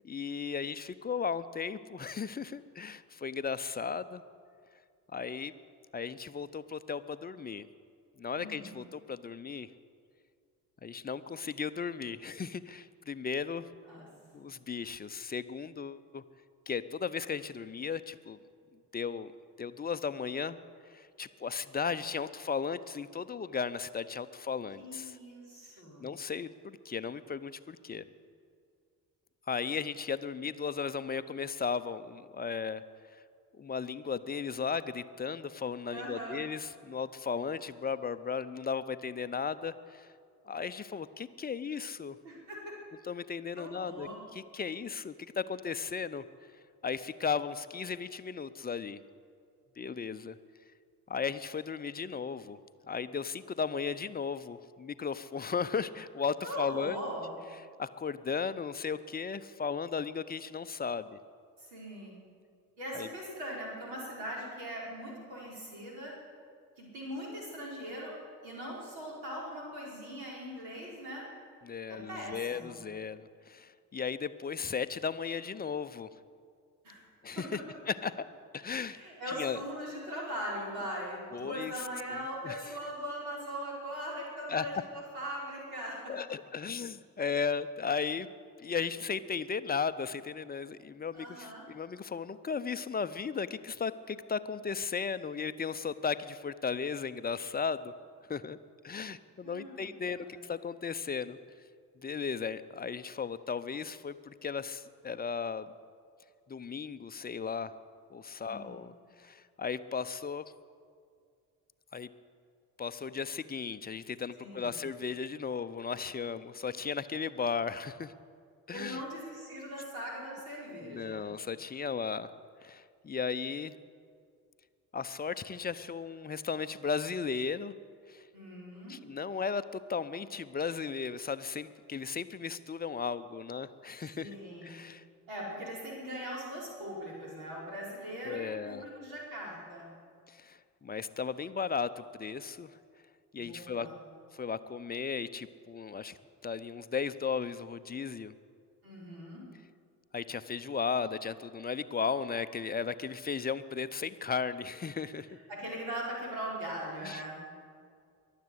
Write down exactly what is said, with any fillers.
E a gente ficou lá um tempo, foi engraçado. Aí aí a gente voltou para o hotel pra dormir. Na hora que a gente voltou pra dormir, a gente não conseguiu dormir. Primeiro, Nossa. os bichos. Segundo, que toda vez que a gente dormia, tipo, deu deu duas da manhã, tipo, a cidade tinha alto-falantes, em todo lugar na cidade tinha Que alto-falantes. Não isso? sei por quê, não me pergunte por quê. Aí a gente ia dormir, duas horas da manhã começava um eh, uma língua deles lá, gritando, falando na língua Aham. deles, no alto-falante, blá-blá-blá, não dava pra entender nada. Aí a gente falou: "Que que é isso? Não estamos entendendo Tão nada. Que bom. que é isso? Que que tá acontecendo?" Aí ficava uns quinze, vinte minutos ali. Beleza. Aí a gente foi dormir de novo. Aí deu cinco da manhã de novo, microfone, o Tão alto-falante, bom. acordando, não sei o quê, falando a língua que a gente não sabe. Sim. E é Aí super estranho, né, porque é uma cidade que é muito conhecida, que tem muito estrangeiro e não soltar alguma coisinha em inglês, né, é É, zero, péssimo. zero. E aí depois sete da manhã de novo. É os Tinha turnos de trabalho, vai. Duas da pois, sim. manhã, o pessoal do Amazon acorda que tá na hora de ir pra fábrica. É, aí e a gente sem entender nada, sem entender nada. E meu amigo f e Aham. meu amigo falou: "Nunca vi isso na vida, que que está que que tá acontecendo?" E ele tem um sotaque de Fortaleza engraçado. Eu não Ai, entendendo o que que está ai. acontecendo. Beleza, aí aí a gente falou: "Talvez foi porque era s era domingo, sei lá, ou sá Hum. ou" aí passou aí passou o dia seguinte, a gente tentando procurar Sim. cerveja de novo, não achamos, só tinha naquele bar. Eles não desistiram da saga da cerveja. Não, só tinha lá. E aí, a sorte que a gente achou um restaurante brasileiro, que Hum. não era totalmente brasileiro, sabe, sempre que eles sempre misturam algo, né. Sim. É, porque eles têm que ganhar os dois públicos, né, o brasileiro e o É, público de Jacarta. mas estava bem barato o preço, e a gente foi lá Boa. foi lá comer e, tipo, acho que daria uns dez dólares o rodízio. Uhum. Aí tinha feijoada, tinha tudo, não era igual, né, aquele era aquele feijão preto sem carne. Aquele que dava pra quebrar o galho, né.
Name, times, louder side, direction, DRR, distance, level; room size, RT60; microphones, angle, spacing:
voice 1, 0.0-4.2 5.1-5.5 5.9-7.7 8.2-9.7 10.8-13.7 14.3-16.2 16.7-18.4 18.9-19.3 19.6-20.6 20.9-25.2 26.0-28.0 29.5-32.8 33.6-40.1 40.5-42.2 43.1-46.2 46.8-49.0 49.8-50.3 51.1-52.6 52.9-57.0 57.8-61.2 62.9-63.1 71.6-76.1 77.2-77.6 77.9-78.1 78.5-79.0 79.3-79.6 81.3-81.8 82.1-82.6 84.5-84.7 86.1-88.3 88.6-97.9 98.3-98.6 98.8-101.4 102.0-105.7 106.5-107.7 108.1-108.9 109.2-110.4 111.9-112.1 112.8-118.1 118.7-119.0 120.8-122.3 122.6-123.7 124.9-127.7 128.1-128.2 128.9-134.3 134.6-135.0 138.2-138.9 140.3-142.8 143.3-143.9 144.3-146.2 146.4-148.3 150.1-155.3 157.0-157.4, left 6 dB, 20° left, 13 dB, 0.6 m, -35 dB
voice 2, 8.3-8.7 13.9-14.1 24.8-26.1 35.9-36.4 42.2-42.7 43.5-44.2 56.4-57.4 61.6-62.1 62.8-66.1 66.8-68.2 68.4-71.2 71.9-72.8 76.8-77.0 77.3-77.5 78.9-84.8 85.1-86.0 91.1-91.7 99.4-100.5 108.4-108.8 114.4-114.8 118.7-121.3 128.3-129.0 134.1-134.8 135.3-139.9 143.4-143.9 148.8-149.4 155.5-157.4, equal, 70° right, -4 dB, 5.0 m, -40 dB
22.5 x 7.5 x 8.1 m, 2.2 s
figure-of-eight pair, 45°, 49 cm